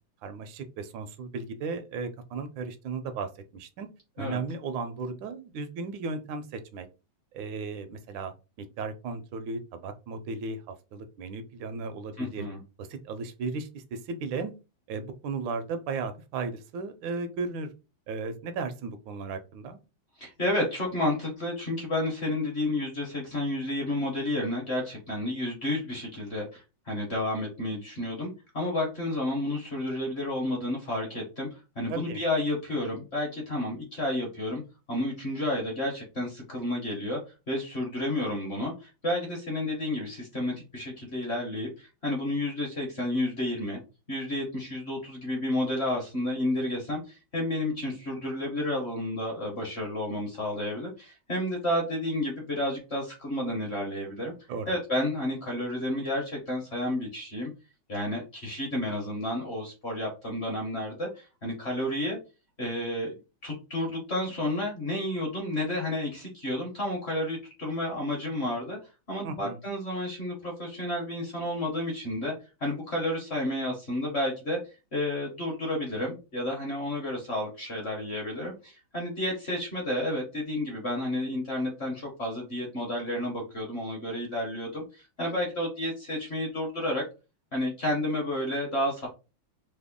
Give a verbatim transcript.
Karmaşık ve sonsuz bilgide, eee, kafanın karıştığını da bahsetmiştin. Evet. Önemli olan burada düzgün bir yöntem seçmek. Eee, mesela miktar kontrolü, tabak modeli, haftalık menü planı Hı olabilir. hı. Basit alışveriş listesi bile, eee, bu konularda bayağı bir faydası, eee, görülür. Eee, ne dersin bu konular hakkında? Evet, çok mantıklı çünkü ben de senin dediğin yüzde seksen yüzde yirmi modeli yerine gerçekten de yüzde yüz bir şekilde, hani, devam etmeyi düşünüyordum ama baktığın zaman bunun sürdürülebilir olmadığını fark ettim. Hani, bunu Tabii. bir ay yapıyorum, belki tamam iki ay yapıyorum ama üçüncü ayda gerçekten sıkılma geliyor ve sürdüremiyorum bunu. Belki de senin dediğin gibi sistematik bir şekilde ilerleyip, hani, bunu yüzde seksen, yüzde yirmi, yüzde yetmiş, yüzde otuz gibi bir modele aslında indirgesem hem benim için sürdürülebilir alanında, eee, başarılı olmamı sağlayabilir hem de daha dediğin gibi birazcık daha sıkılmadan ilerleyebilirim. Doğru. Evet, ben, hani, kalorilerimi gerçekten sayan bir kişiyim. Yani kişiydim en azından o spor yaptığım dönemlerde. Hani, kaloriyi, eee, tutturduktan sonra ne yiyordum ne de, hani, eksik yiyordum. Tam o kaloriyi tutturma amacım vardı ama Hı hı. baktığın zaman şimdi profesyonel bir insan olmadığım için de, hani, bu kalori saymayı aslında belki de Eee, durdurabilirim ya da, hani, ona göre sağlıklı şeyler yiyebilirim. Hani, diyet seçme de evet, dediğin gibi ben, hani, internetten çok fazla diyet modellerine bakıyordum, ona göre ilerliyordum. Hani, belki de o diyet seçmeyi durdurarak, hani, kendime böyle daha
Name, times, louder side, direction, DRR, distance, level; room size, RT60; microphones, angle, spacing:
voice 1, 0.2-3.9 4.2-6.9 7.3-12.4 12.8-14.5 14.9-17.7 18.1-19.8 31.9-32.2 54.5-54.8 69.2-69.6, right 4 dB, 80° right, 9 dB, 1.3 m, -35 dB
voice 2, 12.2-12.6 20.2-34.6 34.9-37.2 37.5-43.8 44.1-54.3 54.7-57.5 57.9-62.2 62.6-63.1 63.4-68.8 69.1-72.3 72.6-74.6 74.9-87.0 87.5-89.1, left 1 dB, 45° left, -1 dB, 0.9 m, -31 dB
3.5 x 2.1 x 3.5 m, 0.30 s
omnidirectional pair, 2.1 m